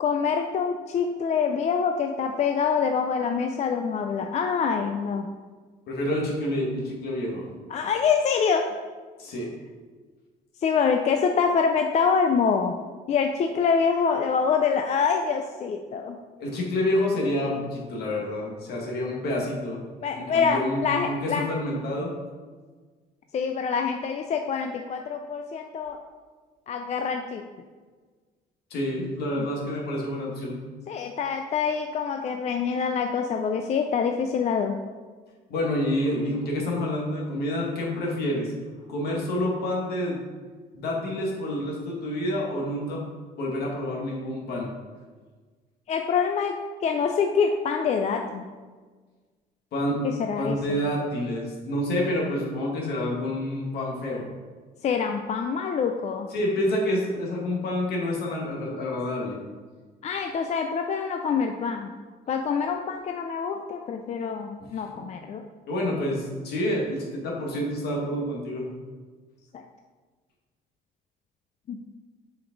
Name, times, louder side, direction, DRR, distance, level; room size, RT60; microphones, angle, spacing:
voice 1, 0.0-5.3 7.7-8.7 10.6-12.8 13.1-16.2 20.0-21.5 23.3-26.0 26.7-27.4 29.4-29.5 30.9-34.8 45.9-46.5 46.8-48.5 50.2-50.8 54.8-56.3 60.0-61.9 62.3-65.4 71.7-71.8, left 6 dB, 40° left, 4 dB, 0.5 m, -25 dB
voice 2, 5.9-7.5 9.2-9.5 16.4-19.8 20.1-22.1 28.7-30.6 35.5-38.5 38.9-40.2 40.7-43.0 43.3-44.7 49.7-50.0 50.4-54.3 56.3-59.4 64.6-64.7 64.9-65.1 65.7-68.7, left 1 dB, 70° left, -2 dB, 1.9 m, -28 dB
6.5 x 5.0 x 3.9 m, 1.4 s
cardioid pair, 110°, 17 cm